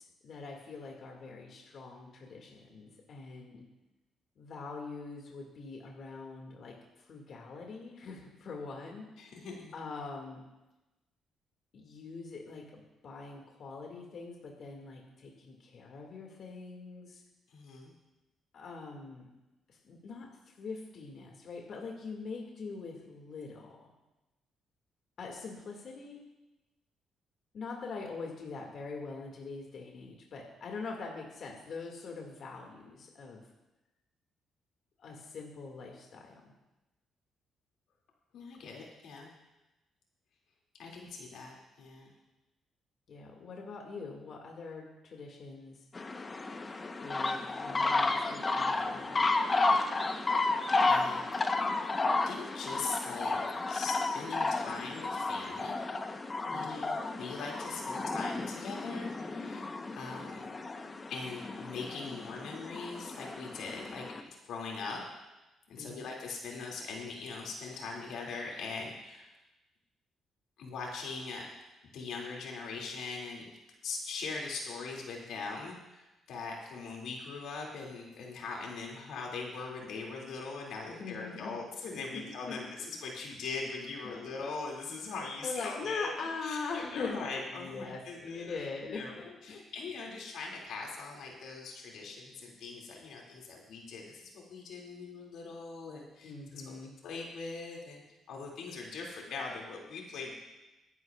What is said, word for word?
that I feel like are very strong traditions, and values would be around like frugality for one. Um, use it like buying quality things, but then like taking care of your things. Mhm. Um, not thriftiness, right? But like you make do with little. Uh, simplicity. Not that I always do that very well in today's day and age, but I don't know if that makes sense. Those sort of values of a simple lifestyle. Yeah, I get it. Yeah, I can see that. Yeah. Yeah. What about you? What other traditions like you have in common? Um, I think just like spending time with family. We like to spend time together, um, and making more memories like we did, like growing up. And so we like to spend those and you know spend time together and watching uh, the younger generation and s- sharing stories with them that from when we grew up and, and how and then how they were when they were little and now that they're adults and then we tell them this is what you did when you were little and this is how you They're saw like, it and they're nah. like, oh my Yes, we goodness, you know. did. And you know, just trying to pass on like those traditions and things that you know, things that we did. This is what we did when we were little, and this is what we hmm played with, and although things are different now than what we played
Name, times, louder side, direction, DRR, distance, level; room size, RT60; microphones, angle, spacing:
voice 1, 0.0-3.6 4.4-6.8 7.1-9.1 9.7-10.4 11.7-17.2 18.5-19.3 19.7-23.7 25.2-26.2 27.5-33.4 35.0-36.5 43.1-45.8 47.0-49.3 56.5-56.9 65.8-66.1 80.9-81.5 82.1-82.6 84.0-84.5 85.4-89.6 96.2-96.9, left 4 dB, 60° left, 0 dB, 2.1 m, -43 dB
voice 2, 9.2-9.8 17.5-17.9 38.3-39.3 40.8-42.1 49.9-50.3 50.8-51.2 52.3-55.8 56.5-60.5 61.1-65.0 65.7-69.3 70.6-71.5 71.9-73.5 73.8-86.1 86.4-88.6 88.9-89.2 89.4-96.7 97.0-98.0 98.3-100.3, left 4 dB, 80° left, -1 dB, 2.5 m, -41 dB
sound 1, 45.9-64.2, left 3 dB, 30° left, 1.0 m, -32 dB
23.0 x 10.5 x 2.4 m, 1.0 s
cardioid pair, 90°, 0 cm